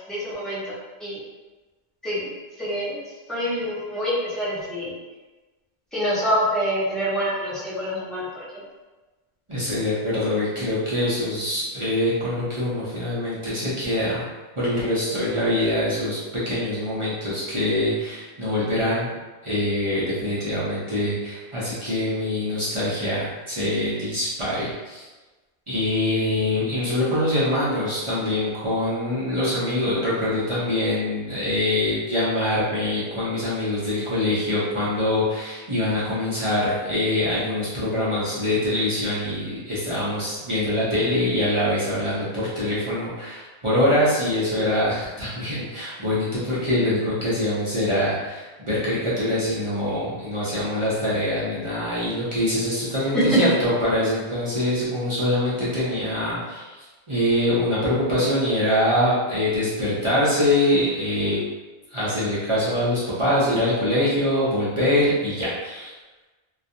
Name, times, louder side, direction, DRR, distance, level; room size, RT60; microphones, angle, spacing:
voice 1, 0.1-0.6 1.0-1.2 2.0-2.3 2.6-3.0 3.3-4.9 5.9-8.2 53.1-53.5, equal, ahead, -10 dB, 0.8 m, -25 dB
voice 2, 9.5-14.3 14.6-16.2 16.5-19.2 19.4-25.0 25.7-56.8 57.1-61.4 61.9-65.9, left 1 dB, 35° right, -10 dB, 0.6 m, -24 dB
2.3 x 2.3 x 2.6 m, 1.2 s
omnidirectional pair, 1.1 m